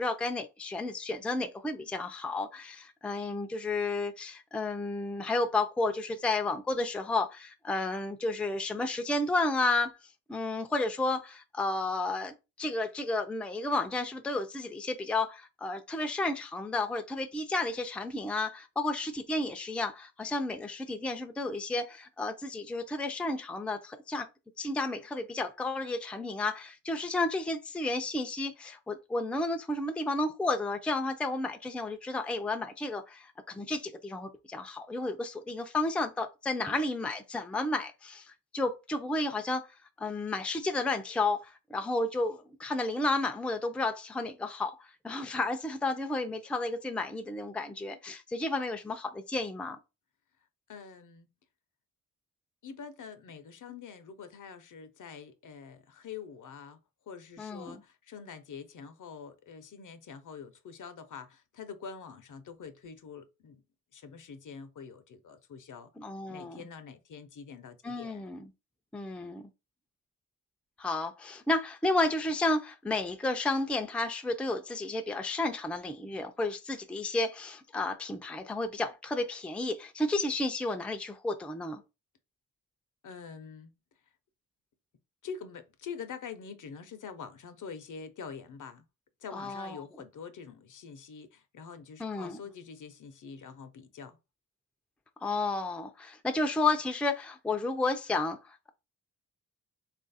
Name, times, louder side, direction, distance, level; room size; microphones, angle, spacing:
voice 1, 0.0-10.0 10.3-24.3 24.6-39.7 40.0-49.8 57.4-57.8 66.0-66.6 67.8-68.5 68.9-69.5 70.8-81.8 89.3-89.8 92.0-92.4 95.2-98.7, left 2 dB, 5° left, 0.4 m, -32 dB
voice 2, 50.7-51.3 52.6-56.8 57.1-63.6 63.9-65.9 66.3-68.2 83.0-83.7 85.2-88.8 89.2-94.2, left 6 dB, 60° left, 0.7 m, -45 dB
3.1 x 2.5 x 4.0 m
cardioid pair, 80°, 35 cm